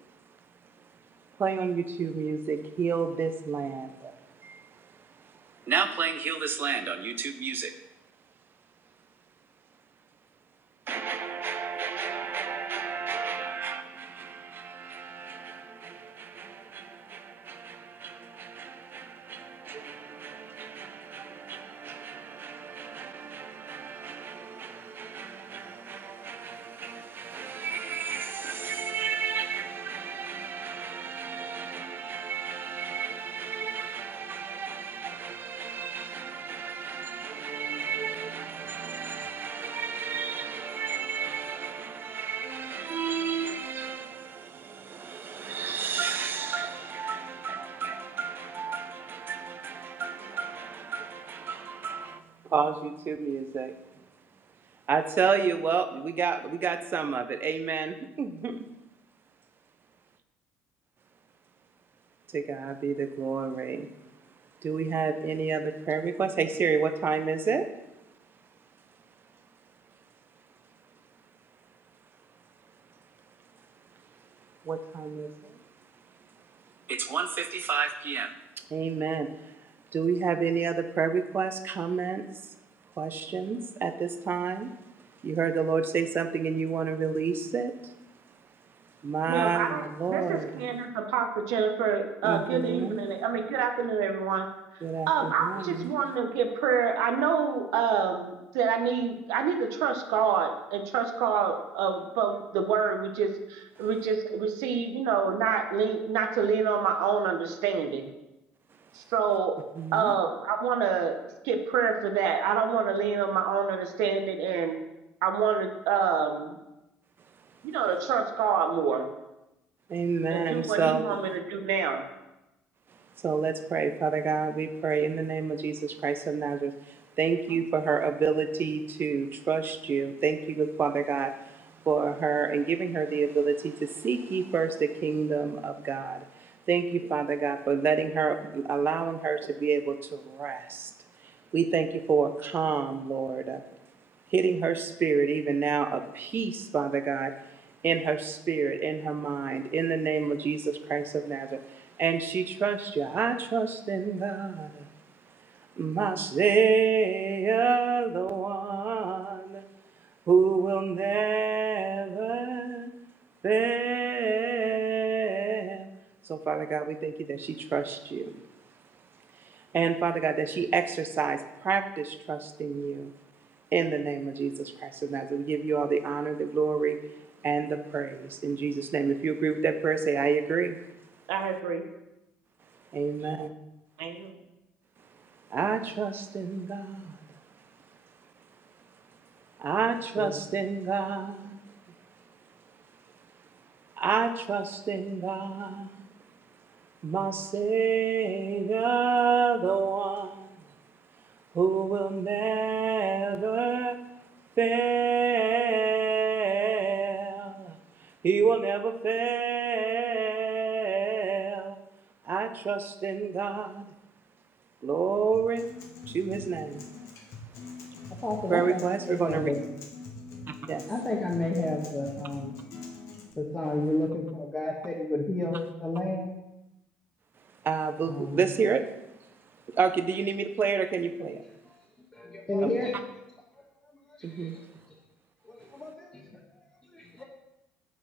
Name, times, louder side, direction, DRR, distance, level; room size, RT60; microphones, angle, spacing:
voice 1, 1.4-4.1 4.4-4.7 5.7-7.7 10.9-53.7 54.9-58.6 62.3-63.9 64.6-67.7 74.6-75.6 76.9-79.5 79.9-82.5 83.0-84.7 85.2-87.9 89.0-90.7 92.2-93.0 94.8-95.9 109.8-110.1 119.9-121.2 123.2-140.9 141.2-143.6 144.3-154.9 155.8-159.6 160.3-162.9 163.4-165.9 166.2-168.4 169.7-173.1 173.7-177.0 177.4-180.8 182.9-183.5 185.5-187.1 189.6-191.6 194.0-196.0 197.0-200.6 201.5-204.0 204.6-207.8 208.0-211.8 212.2-213.9 214.8-215.6 216.1-216.8 218.5-219.5 220.5-220.9 227.6-228.9 229.7-231.4 234.2-234.6, right 6 dB, 40° right, 9 dB, 0.8 m, -29 dB
voice 2, 89.3-94.5 95.1-108.1 108.9-109.7 109.9-111.2 111.4-114.8 115.2-116.6 117.6-119.1 120.3-122.0 181.3-181.9 184.0-184.4, right 7 dB, 75° right, 7 dB, 0.9 m, -27 dB
Acoustic guitar, 215.3-223.3, left 4 dB, 65° left, 1.5 m, -44 dB
voice 3, 218.1-219.6 220.9-222.5 223.4-226.3 228.0-228.5 231.6-231.7 232.1-233.0 233.5-235.0 235.4-237.2, left 2 dB, 20° left, -3 dB, 1.5 m, -32 dB
8.1 x 4.8 x 5.6 m, 0.95 s
hypercardioid pair, 65°, 5 cm